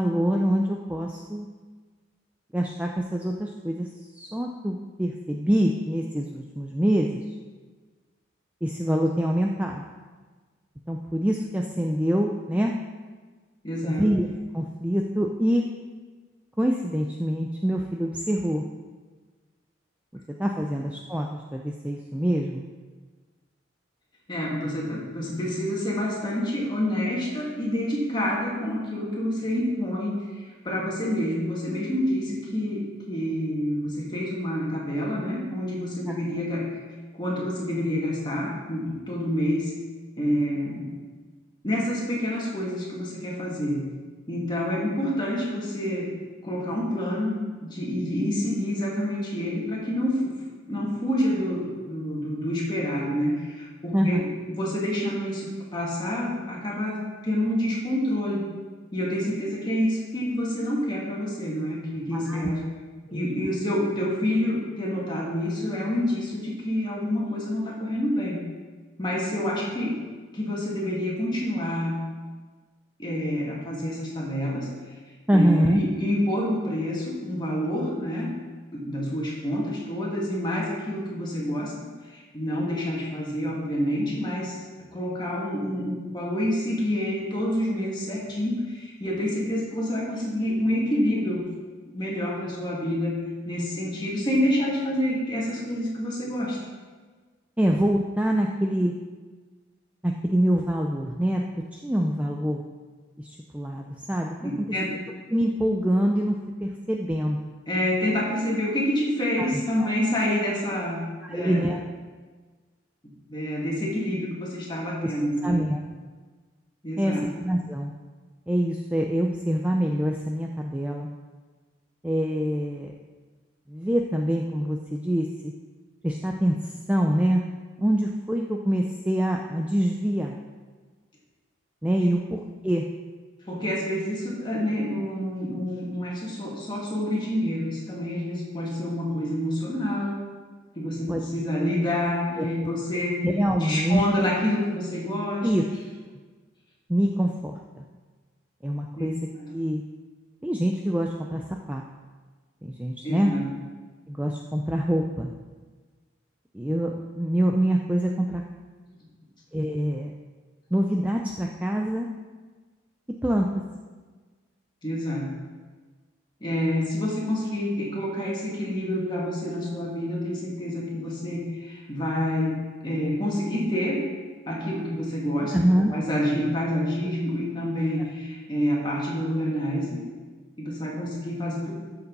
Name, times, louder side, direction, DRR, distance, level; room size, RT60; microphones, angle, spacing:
voice 1, 0.0-1.5 2.5-3.9 4.1-7.2 8.6-9.8 10.9-12.7 13.8-14.3 14.5-15.6 16.6-18.6 20.4-22.6 36.1-36.2 53.9-54.2 62.1-62.4 63.1-63.3 75.3-75.8 97.6-98.9 100.0-101.4 101.7-102.6 103.2-104.4 105.3-107.4 109.4-109.9 111.2-111.8 115.0-115.1 115.4-115.8 117.0-117.9 118.5-121.1 122.0-123.0 123.7-125.5 126.0-127.4 127.8-130.4 131.8-132.8 141.1-141.2 142.4-142.5 143.2-144.0 145.4-145.6 146.9-147.8 148.6-149.1 149.5-149.8 150.4-151.4 151.7-151.8 152.6-153.3 154.1-155.3 156.5-158.4 159.5-160.1 160.7-162.1 163.2-163.6 175.5-175.9, equal, 5° right, 1 dB, 0.4 m, -25 dB
voice 2, 13.6-14.0 24.3-36.7 37.1-39.7 40.2-40.9 41.6-43.8 44.3-46.1 46.4-50.3 50.7-58.5 58.9-62.6 63.1-68.4 69.0-70.0 70.3-72.0 73.0-74.7 75.3-78.3 78.7-81.7 82.1-84.6 84.9-91.5 91.9-93.2 93.4-96.6 104.4-105.0 107.7-111.7 113.3-115.6 116.8-117.3 132.0-132.1 133.5-140.2 140.7-143.2 143.6-145.7 149.0-149.1 149.4-149.5 153.0-153.4 164.8-165.4 166.4-174.1 174.5-180.0 180.6-181.7, left 1 dB, 20° left, -4 dB, 2.3 m, -28 dB
13.5 x 7.0 x 4.1 m, 1.4 s
head